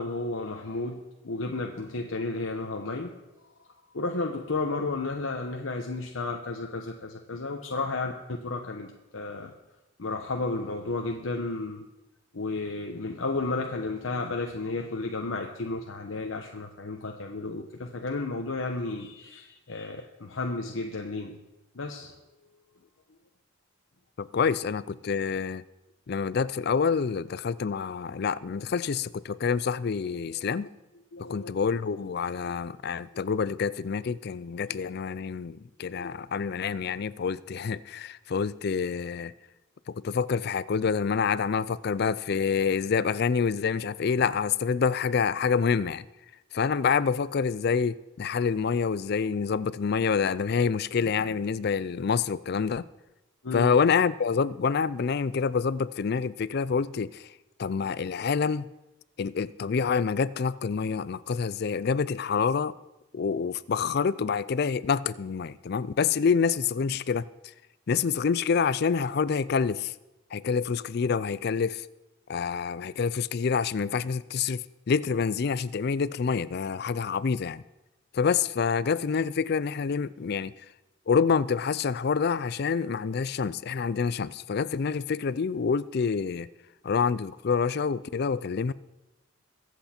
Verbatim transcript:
هو ومحمود، وجبنا البنتين التانيين اللي هي نهى ومي، ورحنا للدكتورة مروة إن إحنا إن إحنا عايزين نشتغل كذا كذا كذا كذا. وبصراحة يعني الدكتورة كانت مرحبة بالموضوع جدا، ومن أول ما أنا كلمتها بدأت إن هي تقول لي جمع التيم وتعالى عشان أفهمكم هتعملوا إيه وكده. فكان الموضوع يعني محمس جدا لينا. بس طب كويس. انا كنت لما بدأت في الاول دخلت مع لا ما دخلتش لسه، كنت بكلم صاحبي اسلام، فكنت بقول له على التجربه اللي جت في دماغي. كان جات لي يعني وانا نايم كده قبل ما انام يعني، فقلت فقلت فكنت افكر في حاجه، قلت بدل ما انا قاعد عمال افكر بقى في ازاي ابقى غني وازاي مش عارف ايه، لا هستفيد بقى بحاجه حاجه مهمه يعني. فانا قاعد بفكر ازاي نحلل الميه وازاي نظبط الميه، وده ده هي مشكله يعني بالنسبه لمصر والكلام ده. مم. فوانا قاعد بظبط وانا قاعد بنايم كده بظبط في دماغي الفكره، فقلت طب ما العالم ال- الطبيعه لما جت تنقي الميه نقتها ازاي؟ جابت الحراره و- وبخرت وبعد كده هي نقت من الميه، تمام. بس ليه الناس ما بتستخدمش كده؟ الناس ما بتستخدمش كده عشان الحوار ده هيكلف هيكلف فلوس كتيره، وهيكلف آه هيكلف فلوس كتيره، عشان ما ينفعش مثلا تصرف لتر بنزين عشان تعملي لتر ميه، ده حاجه عبيطه يعني. فبس فجاء في دماغي فكره ان احنا ليه يعني اوروبا ما بتبحثش عن الحوار ده عشان ما عندهاش شمس، احنا عندنا شمس. فجت في دماغي الفكره دي وقلت اروح عند الدكتوره رشا وكده واكلمها.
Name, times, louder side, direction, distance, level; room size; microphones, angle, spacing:
voice 1, 0.0-3.1 3.9-9.5 10.0-11.9 12.3-21.4 21.7-22.1 30.3-30.5 31.1-31.5 32.4-32.6 36.0-36.1 53.4-53.7, left 3 dB, 85° left, 0.9 m, -33 dB
voice 2, 24.2-25.6 26.1-30.7 31.2-39.3 39.9-46.1 46.5-52.9 53.5-57.3 57.6-58.7 59.2-62.7 63.1-67.3 67.9-69.9 70.3-71.9 72.3-77.6 78.1-80.5 81.1-86.5 86.8-88.7, left 5 dB, 55° left, 0.4 m, -27 dB
22.5 x 8.1 x 4.4 m
head